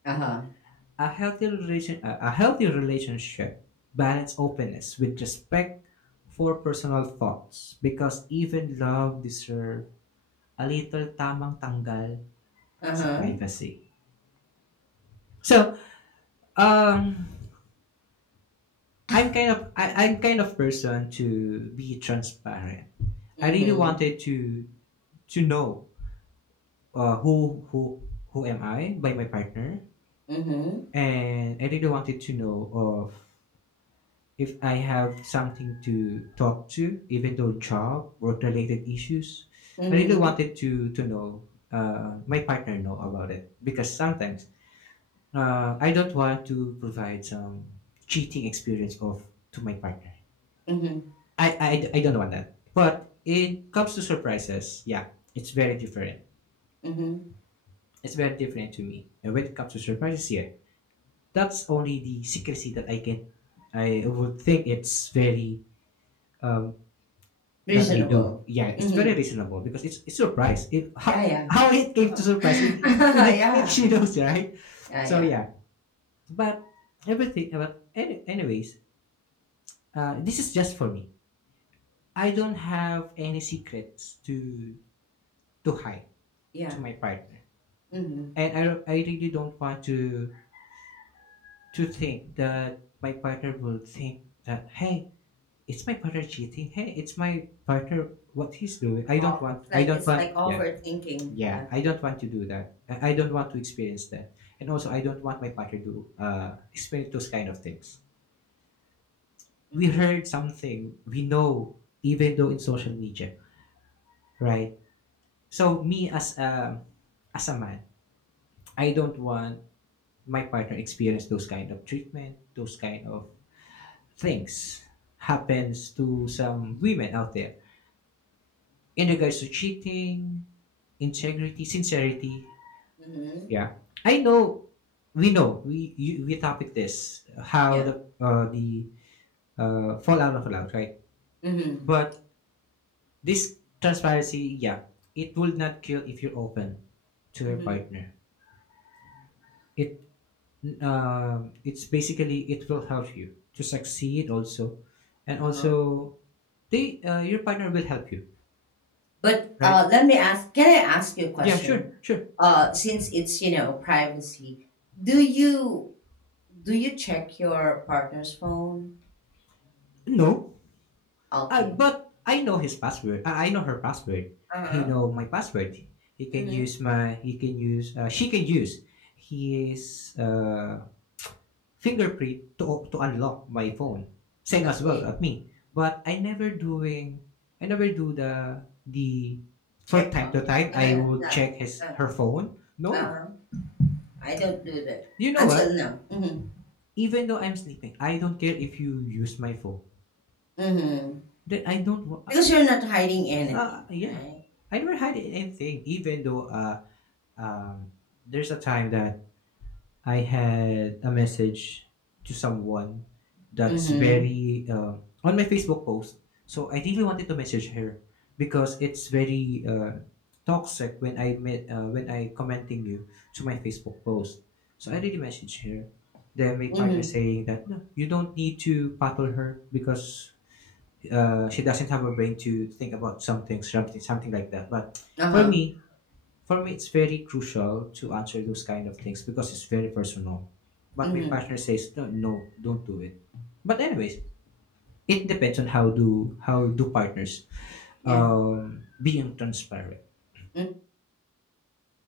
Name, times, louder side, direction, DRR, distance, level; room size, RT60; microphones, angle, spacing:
voice 1, 0.0-0.5 12.8-13.4 19.1-19.2 23.4-24.0 30.3-30.8 39.8-40.3 50.7-51.0 56.8-57.2 67.7-68.3 68.8-69.1 71.1-71.5 72.4-73.7 74.9-75.3 86.5-86.8 87.9-88.3 99.2-99.4 99.7-99.8 100.2-101.7 109.7-109.8 133.0-133.5 137.7-137.8 141.4-141.8 147.4-147.8 155.4-155.7 159.2-161.8 162.4-164.5 165.0-165.8 166.5-168.9 171.3-171.5 174.5-174.9 176.3-176.7 184.8-185.0 189.9-190.3 190.7-191.4 191.8-191.9 192.9-195.0 195.4-196.4 200.6-201.2 202.3-203.6 204.0-204.4 213.7-214.2 226.7-227.1 235.2-235.5 241.0-241.4 248.0-248.3 250.5-250.6, left 2 dB, 45° left, 0 dB, 0.8 m, -24 dB
voice 2, 1.0-3.5 3.9-5.7 6.4-9.8 10.6-12.2 13.2-13.7 15.4-16.0 16.6-17.5 19.1-23.1 23.4-24.6 25.3-25.8 26.9-27.9 28.3-29.8 30.9-33.1 34.4-41.4 41.7-44.4 44.8-44.9 45.3-47.7 48.1-49.2 49.5-49.9 51.4-52.4 52.8-53.0 53.3-55.0 55.4-56.1 58.0-60.5 61.3-63.2 63.7-65.6 66.4-66.7 67.7-71.2 71.5-75.5 76.3-76.6 77.0-77.7 77.9-78.7 79.9-81.0 82.2-84.8 85.6-86.0 86.7-87.2 88.4-92.7 93.0-94.1 94.5-95.0 95.7-97.4 97.7-98.1 98.3-100.6 101.3-104.2 104.6-108.0 109.7-111.7 112.0-113.3 114.4-114.7 115.5-116.8 117.3-117.8 118.8-119.6 120.3-123.3 123.6-124.9 125.2-127.5 129.0-130.4 131.0-132.8 133.5-133.7 134.0-134.5 135.1-137.9 138.2-138.8 139.6-140.9 141.8-142.1 143.2-143.5 143.8-144.8 145.2-146.8 147.3-148.1 148.9-149.1 149.8-149.9 150.6-153.3 153.6-154.7 155.3-156.1 156.7-158.2 159.6-159.8 161.4-162.2 170.1-170.4 171.5-172.0 172.3-174.3 174.6-175.7 176.3-178.8 179.2-180.8 181.2-181.3 181.8-184.0 184.5-185.4 185.8-187.2 187.6-189.4 189.9-192.5 192.8-193.1 195.2-195.6 197.0-199.7 201.5-202.2 203.5-204.2 204.7-206.8 207.4-207.9 208.3-209.1 210.0-211.8 212.2-213.0 213.5-216.1 216.5-217.9 218.4-220.0 220.5-223.0 223.3-223.8 224.1-224.3 224.8-225.8 226.4-230.6 231.0-234.8 235.3-235.7 236.5-240.4 241.0-244.2 245.1-249.9, left 5 dB, 80° left, 4 dB, 0.3 m, -26 dB
2.1 x 2.0 x 3.7 m, 0.36 s
head